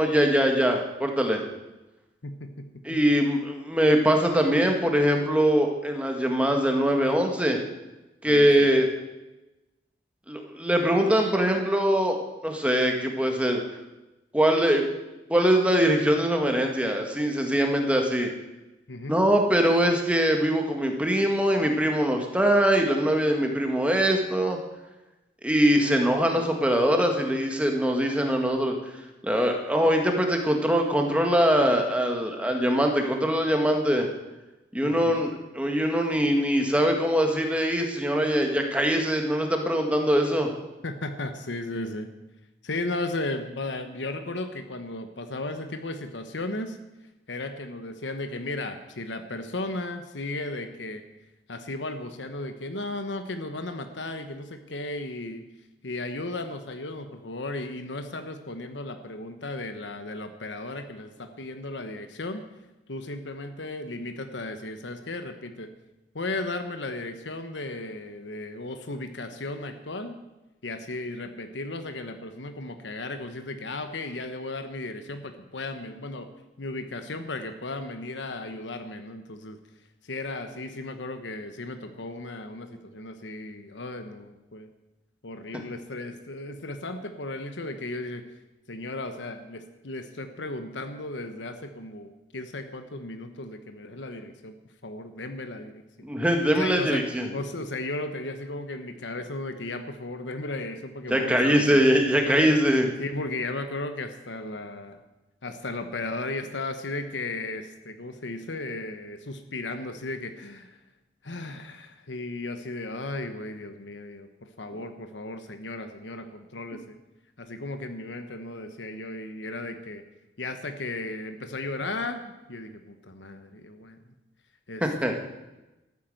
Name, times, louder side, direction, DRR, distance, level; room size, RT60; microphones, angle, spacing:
voice 1, 0.0-1.4 2.9-7.6 8.2-8.9 10.3-12.2 12.4-13.6 14.3-14.9 15.3-18.3 19.1-24.6 25.4-28.8 29.2-34.1 34.7-35.3 35.5-40.5 96.0-97.3 101.1-102.9 125.0-125.1, equal, 5° right, 3 dB, 1.7 m, -22 dB
voice 2, 2.2-3.0 8.2-8.7 18.9-19.2 34.8-35.2 40.8-42.1 42.6-46.8 47.3-51.0 51.5-55.4 55.8-62.4 62.9-65.7 66.1-70.2 70.6-76.3 76.6-79.6 80.0-84.7 85.2-88.2 88.7-94.6 94.8-96.1 96.6-97.0 97.3-101.8 102.3-102.5 103.0-105.0 105.4-110.8 111.2-117.0 117.4-120.0 120.4-124.0 124.7-125.1, left 2 dB, 85° left, 7 dB, 1.2 m, -35 dB
13.5 x 9.4 x 7.8 m, 1.0 s
head